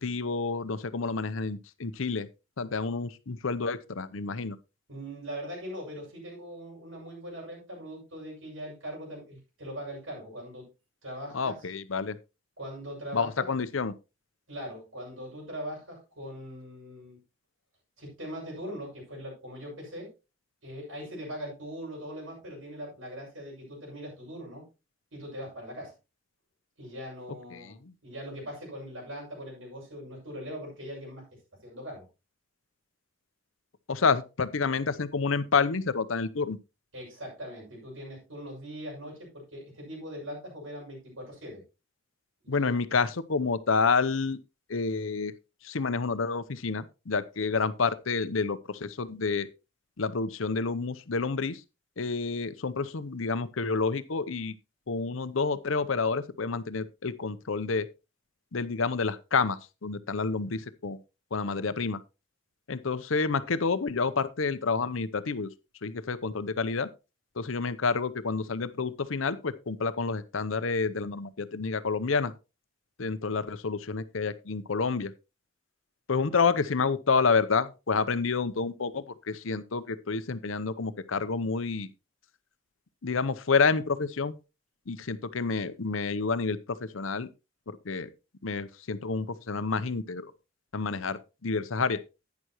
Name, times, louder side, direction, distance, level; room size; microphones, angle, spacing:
voice 1, 0.0-2.3 2.6-4.6 11.3-12.2 13.1-13.9 27.5-27.9 33.9-36.6 42.5-44.4 44.7-45.3 45.6-49.5 50.0-51.6 52.0-54.5 54.9-57.9 58.5-61.0 61.3-62.0 62.7-65.5 65.8-66.9 67.4-72.3 73.0-75.1 76.1-81.9 83.0-84.4 84.9-87.3 87.7-88.1 88.4-90.3 90.7-92.0, left 4 dB, 80° left, 0.7 m, -29 dB
voice 2, 4.9-10.7 11.0-11.7 12.6-13.5 14.5-17.2 18.0-20.1 20.6-24.7 25.1-25.9 26.8-31.3 31.6-32.1 36.9-41.6 42.4-42.7, equal, 80° right, 6.7 m, -41 dB
11.0 x 9.5 x 3.0 m
head